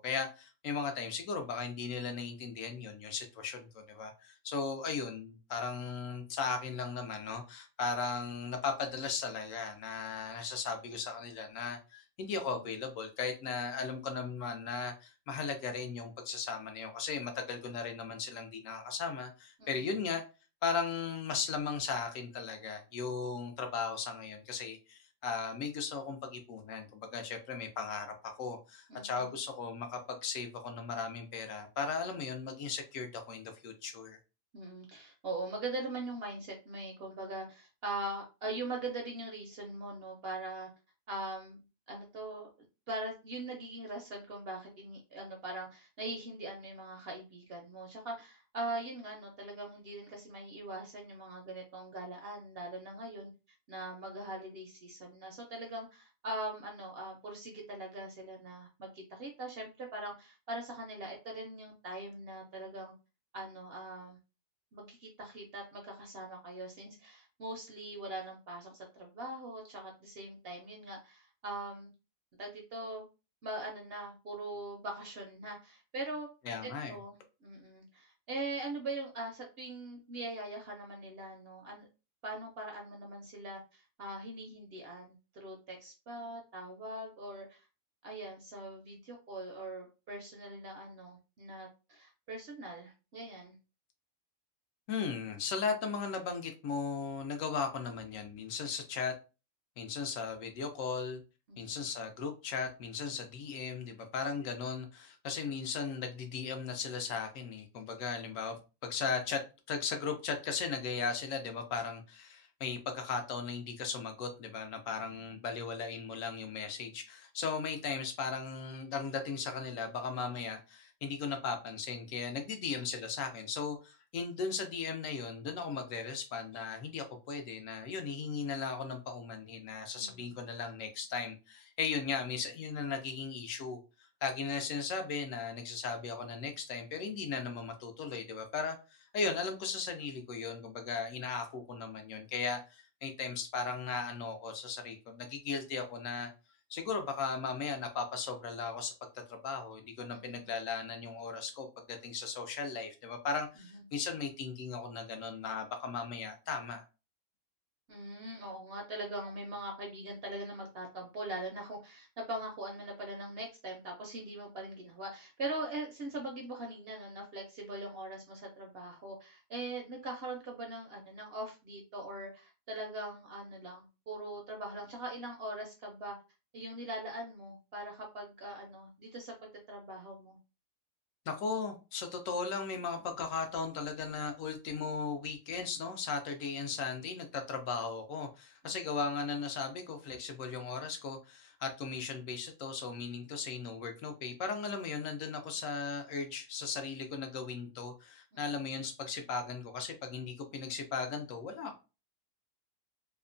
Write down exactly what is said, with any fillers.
Kaya may mga times siguro baka hindi nila naiintindihan 'yun, yung sitwasyon ko, 'di ba? So ayun, parang sa akin lang naman 'no, parang napapadalas talaga na nasasabi ko sa kanila na hindi ako available kahit na alam ko naman na mahalaga rin yung pagsasama na yun kasi matagal ko na rin naman silang 'di nakakasama. Pero yun nga, parang mas lamang sa akin talaga yung trabaho sa ngayon kasi, ah, may gusto akong pag-ipunan. Kumbaga siyempre may pangarap ako at saka gusto ko makapag-save ako ng maraming pera para alam mo yun, maging secured ako in the future. Mm. Oo, maganda naman yung mindset mo, eh. Kumbaga, ah, ah, yung maganda din yung reason mo 'no para, um, ano 'to, para yun nagiging rason kung bakit ini ano, parang nahihindian mo yung mga kaibigan mo. Tsaka, ah, yun nga 'no, talagang hindi rin kasi maiiwasan yung mga ganitong galaan lalo na ngayon na magho-holiday season na. So, talagang, um, ano, ah, pursige talaga sila na magkita-kita. Siyempre parang para sa kanila ito rin yung time na talagang ano, um magkikita-kita at magkakasama kayo since mostly wala ng pasok sa trabaho tsaka at the same time yun nga, um, tawag dito, ma-ano na puro bakasyon na. Pero Kaya nga, eh. eto mm, eh, ano ba yung, ah, sa tuwing niyayaya ka naman nila 'no, ano paanong paraan mo naman sila, ah, hinihindian? Through text ba, tawag or ayan sa video call or personal na ano, na personal, ganyan? Hmm, sa lahat ng mga nabanggit mo, nagawa ko naman 'yan. Minsan sa chat, minsan sa video call, minsan sa group chat, minsan sa D M, 'di ba, parang gano'n. Kasi minsan nagdi-D M na sila sa akin eh. Kumbaga halimbawa 'pag sa chat 'pag sa group chat kasi nag sila, 'di ba, parang may pagkakataon na hindi ka sumagot, 'di ba, na parang balewalain mo lang yung message. So, may times parang ang dating sa kanila baka mamaya hindi ko napapansin kaya nagdi-D M sila sa'kin. So, in dun sa D M na yun, dun ako magre-respond na hindi ako pwede na yun hihingi na lang ako ng paumanhin na sasabihin ko na lang next time. Eh, yun nga minsan yun ang nagiging issue. Lagi na sinasabi na nagsasabi ako na next time pero hindi na naman matutuloy, 'di ba? Para ayun, alam ko sa sarili ko 'yun, kumbaga inaako ko naman 'yun. Kaya may times parang naano ako sa sarili ko, nagi-guilty ako na siguro baka mamaya napapasobra lang ako sa pagtatrabaho, hindi ko na pinaglalaanan yung oras ko pagdating sa social life, 'di ba? Parang Mm. minsan may thinking ako na gano'n na baka mamaya tama. Hmm, oo nga talagang may mga kaibigan talaga na magtatampo lalo na kung napangakuan mo na pala ng next time tapos hindi mo pa rin ginawa. Pero, eh, since nabanggit mo kanina 'no na flexible yung oras mo sa trabaho, eh, nagkakaroon ka ba ng ano, ng off dito or talagang ano lang, puro trabaho lang? Tsaka ilang oras ka ba yung nilalaan mo para kapag, ah, ano, dito sa pagtatrabaho mo? Naku, sa totoo lang may mga pagkakataon talaga na ultimo weekends 'no, Saturday and Sunday nagtatrabaho ako. Kasi gawa nga ng nasabi ko flexible yung oras ko at commission based ito, so meaning to say no work, no pay. Parang alam mo yun, nandun ako sa urge sa sarili ko na gawin 'to, na alam mo yun, pagsipagan ko kasi 'pag hindi ko pinagsipagan 'to wala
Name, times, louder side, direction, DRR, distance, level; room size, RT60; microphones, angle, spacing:
voice 1, 0.0-20.2 20.6-34.2 76.5-77.0 94.9-99.1 99.8-101.2 101.6-108.6 108.8-109.4 109.7-133.8 134.2-138.8 139.1-146.3 146.7-148.9 149.3-156.8 181.3-201.8, left 5 dB, 75° left, 6 dB, 0.9 m, -37 dB
voice 2, 28.9-29.3 34.5-40.7 41.1-41.6 41.9-42.5 42.9-53.3 53.7-62.9 63.3-64.2 64.7-71.9 72.4-73.1 73.4-76.3 76.6-81.8 82.2-87.6 88.0-93.5 101.5-101.9 115.1-115.3 130.0-130.3 150.2-150.5 153.7-153.8 157.9-176.2 176.5-179.3 179.7-180.4 188.6-188.8 198.3-198.6, right 1 dB, 60° right, 1 dB, 0.6 m, -42 dB
2.8 x 2.1 x 2.4 m, 0.30 s
omnidirectional pair, 1.4 m